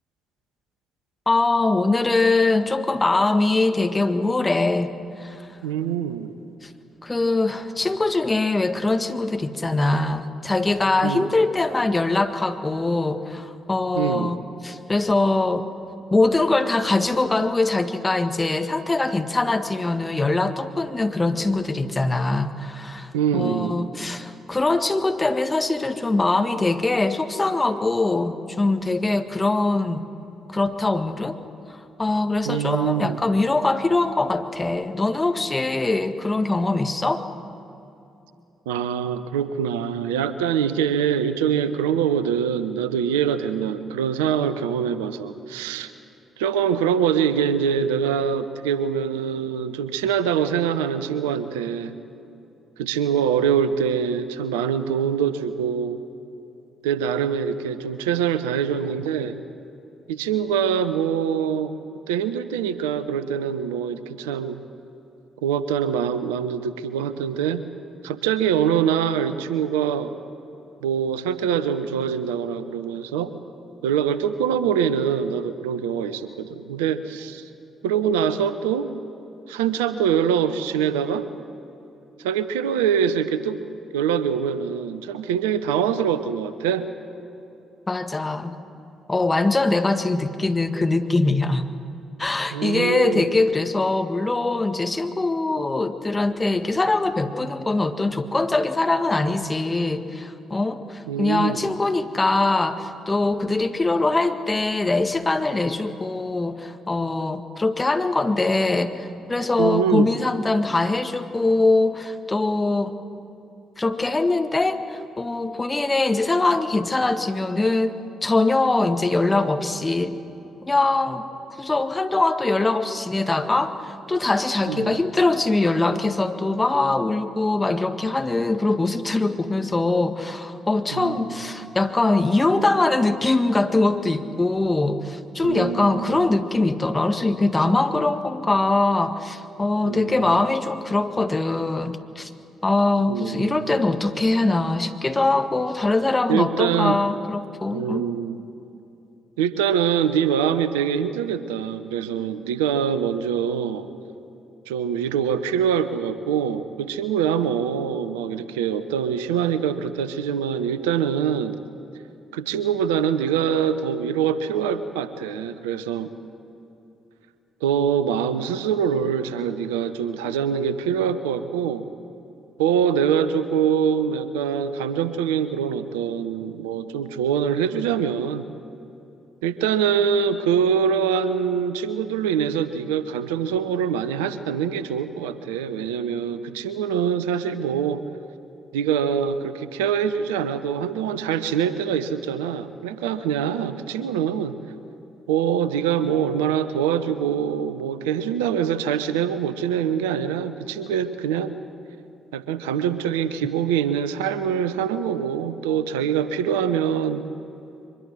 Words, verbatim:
아, 오늘은 조금 마음이 되게 우울해. 음, 그 친구 중에 왜 그런 친구들 있잖아. 자기가 힘들 음, 때만 연락하고, 어, 음, 그래서 모든 걸 다 가지고 간 후에 자기가 이제 상태가 괜찮아지면은 연락 또 끊는 그런 친구들 있잖아. 어, 음, 그런 친구 때문에 사실은 좀 마음이 되게 속상하고 좀 되게 그런, 그렇다, 오늘은? 아, 그래서 좀 약간 음. 위로가 필요한 것 같아. 너는 혹시 그런 경험 있어? 아, 그렇구나. 약간 이게 일종의 그런 거거든. 나도 이해가 된다. 그런 상황을 경험해봐서. 조금 그런 거지. 이게 이제 내가 어떻게 보면은 좀 친하다고 생각하는 친구한테 그 친구가 어려울 때 참 많은 도움도 주고 내 나름의 이렇게 좀 최선을 다해줬는데 이 친구가 뭐 그때 힘들 때니까 그럴 때는 뭐 이렇게 참 고맙다는 마음, 마음도 느끼고 하던데, 갑자기 어느 날 이 친구가 뭐 상태가 좀 좋아진다거나 그러면서 연락을 뚝 끊어버리는 나도 그런 경우가 있었거든. 근데 그러고 나서 또 한참 또 연락 없이 지내다가 자기 필요에 의해서 이렇게 뚝 연락이 오면은 참 굉장히 당황스러웠던 것 같아. 맞아. 어, 완전 내가 지금 느끼는 그 느낌이야. 이게 음, 되게 그래서 물론 이제 친구들한테 이렇게 사랑을 베푸는 건 어떤 조건적인 사랑은 아니지. 어? 그냥 음, 친구니까 또 그들이 필요로 할 때 내 시간을 내주고 어 그렇게 하는 건데 그래서 고민 음, 상담 다 해주고 또 그렇게 했는데, 어, 본인의 이제 상황이 괜찮아지면은 전혀 이제 연락 없이 그냥 구속 한동안 또 연락 없이 지내다가 또 다시 자기가 음, 힘들어지면 연락해서 또 막 울고 막 이렇게 하는 그런 모습들을 보면서 어, 참 음, 약간 이용당하는 느낌 같은 것도 있고 좀 약간 음, 그런 느낌이 있더라. 그래서 이게 나만 그런 건가? 어, 되게 마음이 좀 그렇거든. 아, 그래서 이럴 음. 때는 어떻게 해야 하나 싶기도 하고, 다른 사람은 일단, 어떤가, 그렇고, 응? 음, 일단은 네 마음이 되게 힘들겠다. 그래서 네가 먼저 좀 위로가 필요할 것 같고 그 친구야 뭐 막 이렇게 업다운이 심하니까 그렇다 치지만 일단은 그 친구보다는 네가 더 위로가 필요할 것 같아. 그래서 너 마음 스스로를 잘 네가 좀 다잡는 게 필요할 것 같고 뭐 내가 조금 약간 감정적인 그런 어떤 뭐 좀 조언을 해주자면 일단은 그러한 친구들로 인해서 네가 감정 소모를 많이 하지 않는 게 좋을 것 같아. 왜냐하면 그 친구는 사실 뭐 네가 그렇게 케어해주지 않아도 한동안 잘 지낼 때가 있었잖아. 그러니까 그냥 그 친구는 뭐 네가 뭐 얼마나 도와주고 뭐 이렇게 해준다고 해서 잘 지내고 못 지내는 게 아니라 그 친구의 그냥 약간 감정적인 기복이 있는 삶을 사는 거고 또 자기가 필요하면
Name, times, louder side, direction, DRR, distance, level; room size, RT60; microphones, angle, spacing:
voice 1, 1.3-5.5 6.6-6.7 7.0-15.6 16.1-30.1 30.5-31.4 31.7-37.2 87.9-88.6 89.1-91.7 92.2-113.0 113.8-120.2 120.7-121.3 121.6-142.3 142.6-148.1, left 2 dB, 25° left, 7 dB, 1.8 m, -22 dB
voice 2, 5.6-6.3 11.0-11.3 14.0-14.3 23.1-23.9 32.4-33.2 38.7-45.9 46.4-51.9 52.8-56.0 56.8-59.4 60.1-61.8 62.1-64.6 65.4-67.6 68.0-70.1 70.8-73.3 73.8-77.4 77.8-78.9 79.5-81.3 82.2-83.7 83.9-86.9 92.5-93.4 101.1-101.6 109.6-110.1 124.7-125.0 130.9-131.7 135.4-136.3 139.8-140.5 143.1-143.8 146.3-147.0 147.7-148.4 149.4-153.9 154.7-161.5 162.3-166.1 167.6-171.9 172.6-178.5 179.4-188.0 188.7-194.6 195.3-201.5 202.3-207.2, right 8 dB, 80° right, 13 dB, 0.8 m, -24 dB
24.0 x 21.5 x 7.8 m, 2.8 s
hypercardioid pair, 45°, 0 cm